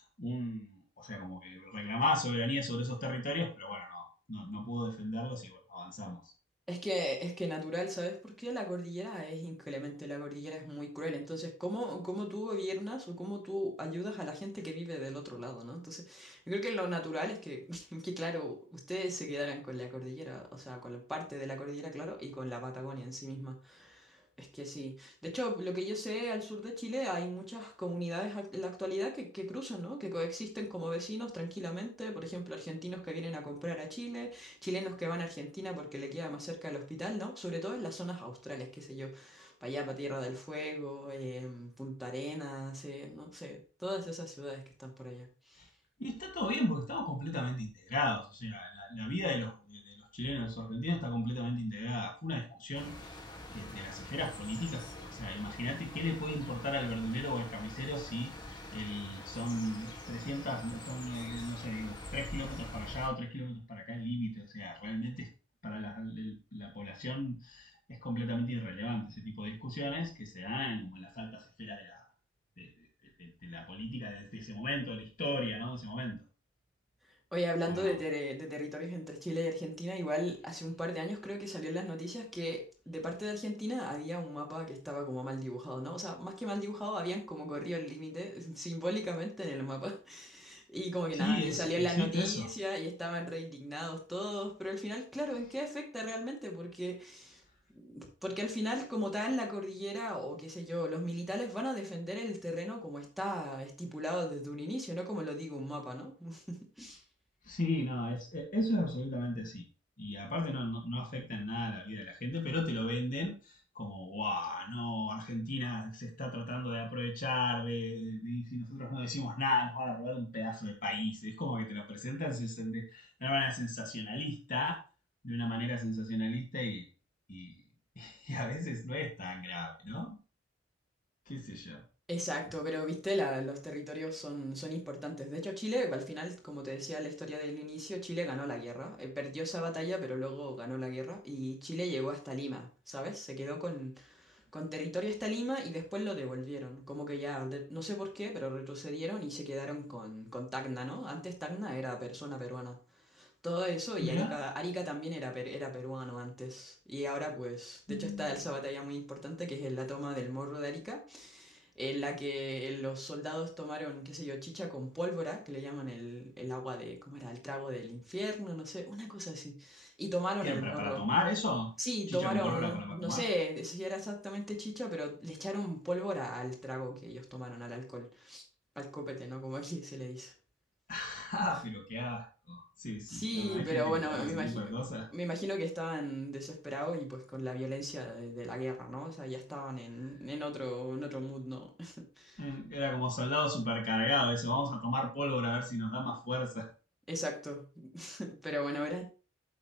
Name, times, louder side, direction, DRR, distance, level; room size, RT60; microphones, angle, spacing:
voice 1, 0.2-6.2 46.0-52.9 53.5-65.3 65.6-72.0 72.6-72.9 73.2-76.2 77.7-77.9 91.1-91.7 92.0-92.5 107.5-109.6 110.0-113.4 113.7-124.7 125.2-126.8 127.3-127.5 128.0-130.2 131.3-131.8 154.0-154.4 157.9-158.4 170.4-171.7 172.1-173.2 180.9-185.1 192.4-196.7, left 1 dB, 45° left, 2 dB, 2.6 m, -36 dB
voice 2, 6.7-45.6 77.3-97.4 97.7-107.0 132.1-152.8 153.1-171.1 171.8-178.4 178.8-180.3 183.1-184.6 185.1-192.4 197.1-199.0, equal, ahead, 0 dB, 2.3 m, -38 dB
sound 1, 52.7-63.1, left 1 dB, 25° left, 2.1 m, -46 dB
8.8 x 7.1 x 4.6 m, 0.35 s
head